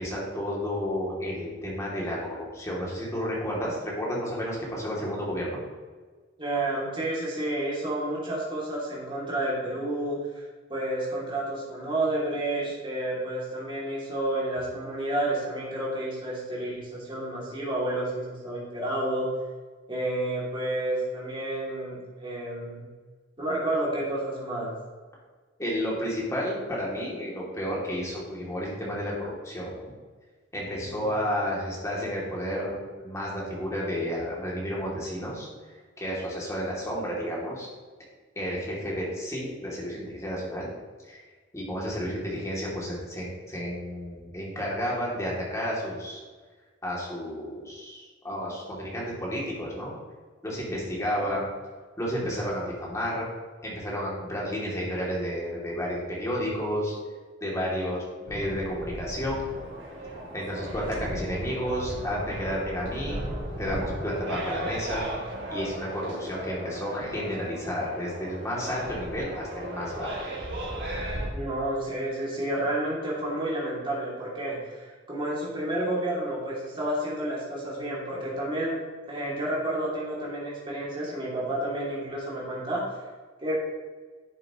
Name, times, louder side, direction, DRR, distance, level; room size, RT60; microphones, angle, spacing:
voice 1, 0.0-5.6 25.6-29.9 30.5-35.5 36.0-37.7 38.4-40.7 41.1-41.2 41.5-46.2 46.8-50.0 50.4-51.5 52.0-53.3 53.6-56.9 57.4-59.4 60.3-63.3 63.6-65.0 65.5-70.1, equal, 15° left, -5 dB, 2.7 m, -31 dB
voice 2, 6.4-10.4 10.7-19.3 19.9-22.8 23.4-24.7 30.7-31.1 51.1-51.3 71.3-78.8 79.1-82.8 83.4-83.5, right 1 dB, 25° right, -6 dB, 2.7 m, -30 dB
sound 1, 58.3-71.3, right 1 dB, 70° right, 3.0 m, -36 dB
11.0 x 7.6 x 3.1 m, 1.4 s
head